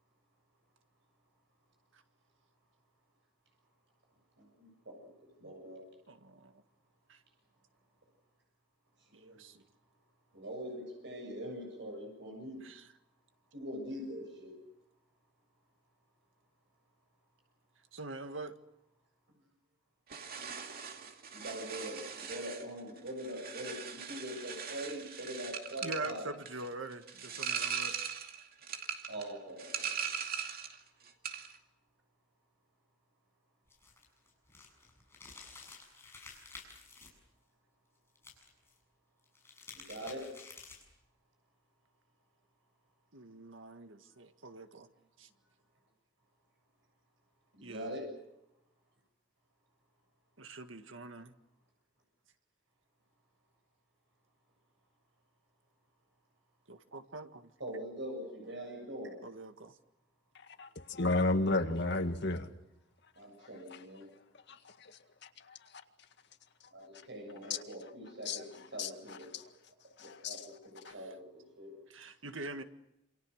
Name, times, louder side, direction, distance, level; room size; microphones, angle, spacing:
voice 1, 4.4-5.1 5.4-5.8 9.2-9.4 10.3-12.6 13.5-14.6 21.3-26.3 29.1-29.9 39.7-40.3 47.5-48.1 57.6-59.2 63.2-64.1 66.7-69.3 70.0-71.7, equal, 65° right, 7.6 m, -43 dB
voice 2, 6.1-6.6 7.1-7.2 9.1-9.6 12.6-12.9 17.9-18.5 25.8-28.0 43.1-44.9 45.2-45.3 47.6-48.0 50.4-51.3 56.7-57.5 59.2-59.8 70.9-71.0 71.9-72.6, right 2 dB, 85° right, 1.9 m, -44 dB
sound 1, 20.1-30.8 31.1-31.6, right 7 dB, 50° right, 2.5 m, -40 dB
sound 2, 33.7-37.1 38.2-38.7 39.2-41.0, left 4 dB, 15° left, 7.2 m, -52 dB
voice 3, 60.6-62.5 64.5-65.6 67.5-67.6 68.3-68.4 68.8-69.4 70.0-70.4 70.8-70.9, left 2 dB, 65° left, 2.0 m, -33 dB
27.5 x 27.0 x 6.5 m
head